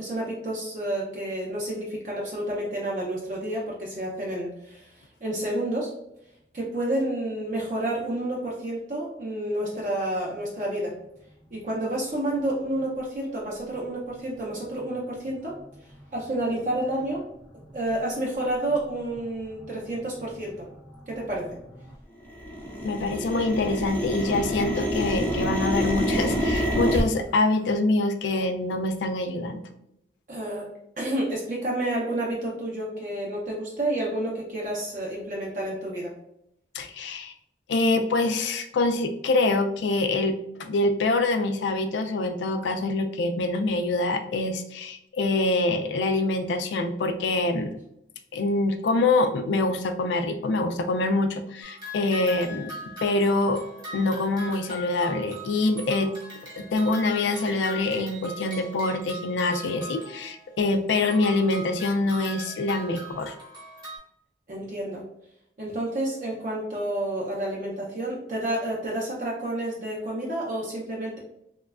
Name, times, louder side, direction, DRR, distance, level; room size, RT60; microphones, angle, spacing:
voice 1, 0.0-5.9 6.5-10.9 11.5-15.6 16.1-17.2 17.7-20.7 21.1-21.6 30.3-30.7 31.0-36.1 64.5-65.0 65.6-71.2, right 1 dB, 45° right, -4 dB, 0.5 m, -30 dB
sound 1, 16.2-16.3 16.9-17.0 17.6-17.9 18.4-18.5 18.7-19.3 19.6-21.9 22.2-27.0, equal, 10° left, 0.4 m, -28 dB
voice 2, 22.8-29.7 36.7-37.3 37.7-47.8 48.3-52.7 53.0-53.6 53.9-56.1 56.6-63.3, left 2 dB, 85° left, 7 dB, 0.4 m, -25 dB
sound 2, 51.6-60.5 60.9-64.0, equal, 25° right, 0.9 m, -41 dB
3.0 x 2.2 x 2.3 m, 0.78 s
head